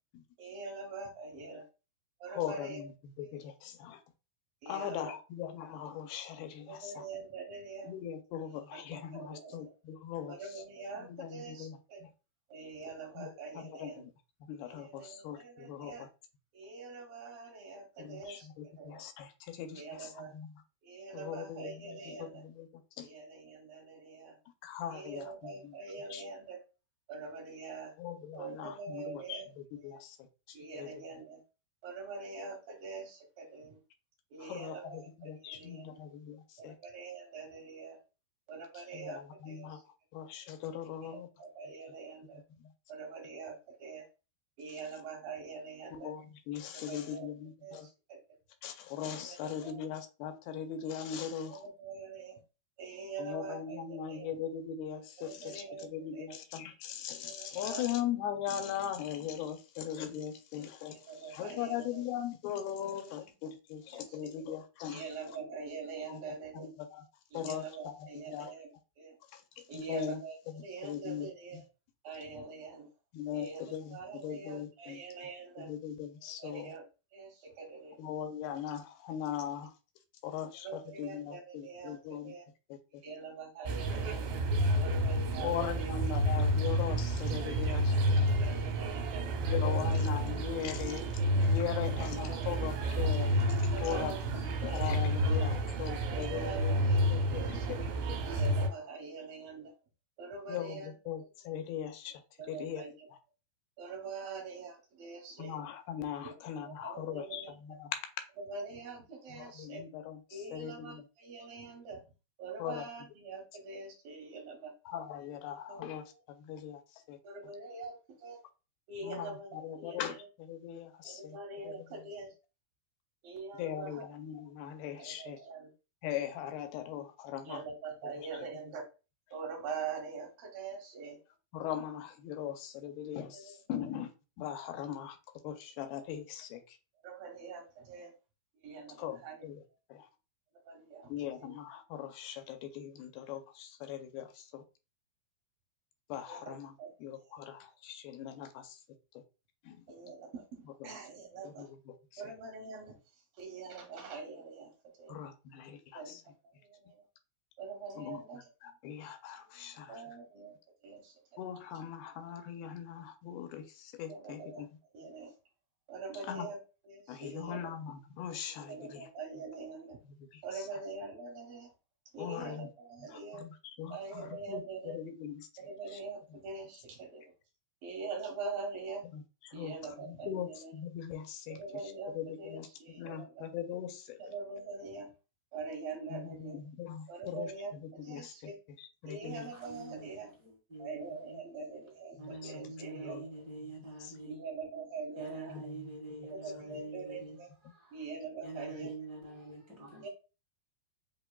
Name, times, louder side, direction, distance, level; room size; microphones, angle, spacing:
voice 1, 0.4-1.6 2.2-2.9 3.3-3.4 4.6-5.1 6.7-7.9 8.7-9.7 10.3-12.1 12.5-14.0 14.6-16.1 16.5-18.5 18.8-19.0 19.7-20.3 20.8-22.4 23.0-24.4 24.9-26.6 27.1-27.9 28.3-29.5 29.8-30.0 30.5-31.4 31.8-33.8 34.3-36.0 36.6-38.0 38.5-39.2 39.5-39.8 41.0-42.4 42.9-44.1 44.6-46.1 46.7-47.3 47.6-48.2 49.2-49.4 49.6-49.8 51.5-52.4 52.8-54.4 55.2-55.9 56.1-56.4 57.1-58.0 60.8-62.0 63.1-63.3 63.9-64.3 64.9-66.7 67.3-68.7 69.0-69.2 69.7-71.7 72.0-72.9 73.3-73.6 73.9-75.7 76.4-76.8 77.1-78.0 80.6-82.5 83.0-84.4 84.8-85.5 85.8-85.9 87.9-88.1 88.4-89.2 89.7-90.0 92.4-92.5 93.7-94.2 94.7-95.2 96.0-97.8 98.2-99.7 100.2-100.9 102.4-103.1 103.8-105.6 106.2-106.3 106.6-107.6 108.4-109.8 110.3-112.0 112.4-114.7 115.5-115.9 117.2-118.4 118.9-120.0 121.0-122.3 123.2-124.0 125.0-125.7 127.4-128.9 129.3-131.2 133.3-133.5 137.0-138.1 138.6-139.5 140.7-141.5 146.3-146.5 146.8-147.2 149.9-151.7 152.2-152.9 153.4-154.7 155.0-155.1 155.9-156.2 156.6-157.0 157.6-158.4 159.5-160.6 160.8-161.1 164.1-164.7 164.9-165.3 165.9-166.6 166.9-167.7 168.5-170.0 170.4-171.7 172.1-173.5 173.9-175.0 175.6-177.2 177.8-179.1 179.5-180.7 181.5-183.4 184.2-185.1 185.5-186.6 187.1-188.6 189.0-190.3 190.8-193.3 194.3-195.7 196.2-197.5 197.9-198.9 200.0-200.1, right 4 dB, 70° right, 2.8 m, -44 dB
voice 2, 2.3-4.0 4.7-7.1 7.8-10.4 11.0-12.1 13.2-13.3 13.6-14.1 14.5-16.1 18.0-20.5 21.1-22.7 23.0-23.1 24.6-25.8 26.1-26.2 28.0-30.2 30.5-30.9 34.4-36.8 38.9-39.8 40.1-41.3 45.9-47.9 48.6-51.6 53.2-61.0 61.2-65.0 66.1-67.0 67.3-68.5 69.3-70.2 70.5-71.3 71.5-71.6 73.1-74.0 74.2-75.0 75.6-76.7 78.0-79.7 80.2-82.3 82.7-82.8 85.4-88.3 89.4-91.1 91.4-93.3 93.6-98.2 100.5-102.2 102.5-102.8 105.4-107.9 109.3-111.0 112.6-112.9 114.9-116.0 116.4-116.8 117.1-117.2 119.0-121.4 121.6-121.9 123.6-125.4 126.0-127.6 128.2-128.3 131.5-134.1 134.4-135.2 135.4-136.8 139.0-139.6 139.9-140.1 141.1-144.6 146.1-146.7 147.0-148.8 149.7-149.8 150.8-150.9 151.4-152.3 155.1-156.2 158.0-160.0 161.4-164.7 166.3-166.5 167.1-169.1 170.1-170.7 172.2-172.7 173.1-175.5 175.9-176.0 176.3-176.4 179.1-179.8 180.1-181.6 182.2-182.7 183.0-184.2 186.1-188.5 188.8-189.5 192.2-192.5 193.1-193.2 195.5-195.9, left 9 dB, 85° left, 2.5 m, -40 dB
sound 1, 83.7-98.7, equal, 85° right, 3.1 m, -30 dB
voice 3, 189.2-191.4 192.2-194.4 195.2-198.0 198.4-200.1, right 2 dB, 35° right, 1.6 m, -46 dB
7.8 x 2.8 x 2.3 m
omnidirectional pair, 4.6 m